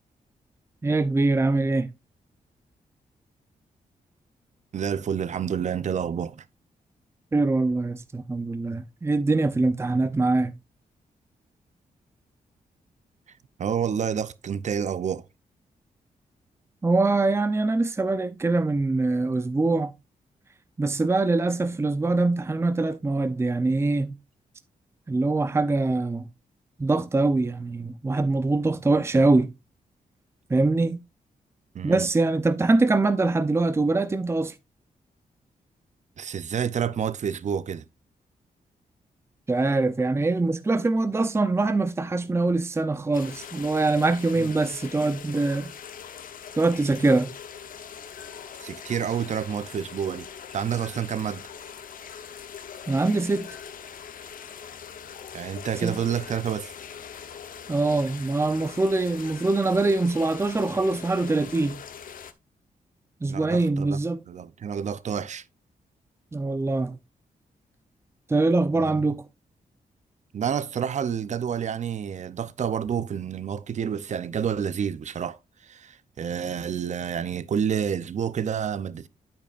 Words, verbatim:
ايه يا كبير عامل ايه؟ زي الفل، الحمد لله. انت ايه الاخبار؟ خير والله يا اسطى، الحمد لله. ايه الدنيا في الامتحانات معاك؟ اه والله ضغط. انت ايه الاخبار؟ هو يعني انا لسه بادئ كده من آه، اسبوع. بس بقى للاسف في الاسبوع ده امتحاننا ثلاث مواد، يعني ايه اللي هو حاجه ضغط قوي، يعني واحد مضغوط ضغطه وحشه قوي. فاهمني؟ امم بس يعني انت امتحنت كام ماده لحد دلوقتي وبدات امتى اصلا؟ بس ازاي ثلاث مواد في اسبوع كده؟ مش عارف يعني ايه المشكله في مواد اصلا الواحد ما فتحهاش من اول السنه خالص، اللي هو يعني معاك يومين بس تقعد آه، تقعد تذاكرها. بس كتير قوي ثلاث مواد في اسبوع دي. انت عندك اصلا كام ماده؟ انا عندي ست. يعني انت كده فاضل لك ثلاثه بس. اه، ما المفروض المفروض انا بادئ يوم سبعتاشر وخلص واحد وثلاثين. لا، ضغط اسبوعين ضغط بالظبط. ضغط هنا، ضغط وحش. اه والله. انت ايه الاخبار مم. عندكم؟ ده انا الصراحه الجدول يعني ضغطه برضو في المواد كتير، بس يعني الجدول لذيذ بصراحه. آه، ال- يعني كل اسبوع كده مادتين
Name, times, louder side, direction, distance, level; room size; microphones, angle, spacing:
voice 1, 0.8-1.9 7.3-10.5 16.8-19.9 20.8-24.1 25.1-26.3 26.8-29.5 30.5-31.0 31.8-34.5 39.5-45.7 46.6-47.3 52.9-53.5 55.8-56.0 57.7-61.8 63.2-64.2 66.3-67.0 68.3-69.2, right 3 dB, 20° right, 0.7 m, -23 dB
voice 2, 4.7-6.4 13.6-15.2 31.7-32.1 36.2-37.8 44.4-44.5 48.6-50.3 50.5-51.4 55.3-56.7 63.3-64.0 64.3-65.4 68.7-68.9 70.3-79.1, right 8 dB, 55° right, 0.7 m, -29 dB
sound 1, 43.1-62.3, left 7 dB, 70° left, 1.0 m, -42 dB
9.0 x 8.9 x 2.5 m
wide cardioid pair, 115°, 15 cm